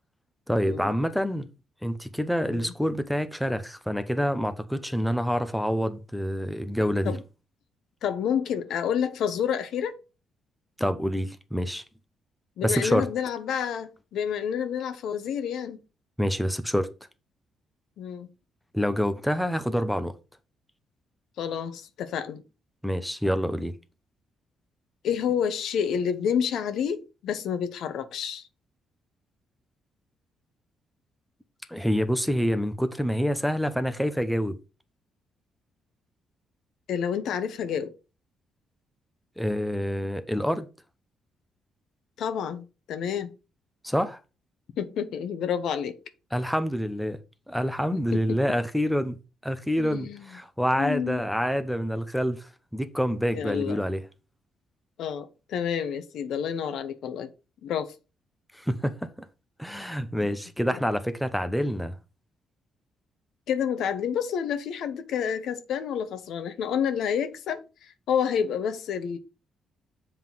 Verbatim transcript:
طيب عامة، انت كده السكور بتاعك شرخ، فانا كده ما اعتقدش ان انا هعرف اعوض آه، الجولة دي. طب طب ممكن اقول لك فزورة أخيرة؟ طب قوليلي ماشي، بس بما اننا بشرط. بنلعب بقى بما اننا بنلعب فوازير يعني. ماشي بس بشرط، مم. لو جاوبتها هاخد اربع نقط. خلاص اتفقنا. ماشي يلا قوليلي. ايه هو الشيء اللي بنمشي عليه بس ما بيتحركش؟ هي بصي، هي من كتر ما هي سهلة فانا خايف اجاوب. إيه، لو انت عارفها جاوب. آه الارض. طبعا تمام. صح. برافو عليك. الحمد لله. الحمد لله، اخيرا اخيرا. وعاد عاد من الخلف، دي الكومباك بقى اللي بيقولوا يلا. عليها. اه تمام يا سيدي، الله ينور عليك والله، برافو. ماشي كده، احنا على فكرة تعادلنا. كده متعادلين. بص، لا في حد ك- كسبان ولا خسران، احنا قلنا اللي هيكسب هو هيبقى بس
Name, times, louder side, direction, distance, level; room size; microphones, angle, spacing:
voice 1, 0.5-1.5 1.8-7.2 10.8-11.8 12.6-13.1 16.2-16.9 18.7-20.1 22.8-23.7 31.7-34.6 39.4-40.7 43.8-44.2 46.3-47.2 47.5-49.2 49.4-54.0 58.5-59.1 59.6-62.0, equal, ahead, 0.8 m, -27 dB
voice 2, 8.0-10.0 12.6-15.8 18.0-18.3 21.4-22.4 25.0-28.5 36.9-37.9 42.2-43.3 44.8-46.0 47.9-48.4 49.8-50.3 50.8-51.2 53.3-53.8 55.0-57.3 57.6-57.9 60.7-60.8 63.5-69.2, left 8 dB, 75° left, 1.0 m, -29 dB
7.3 x 3.8 x 5.9 m
cardioid pair, 90°, 0 cm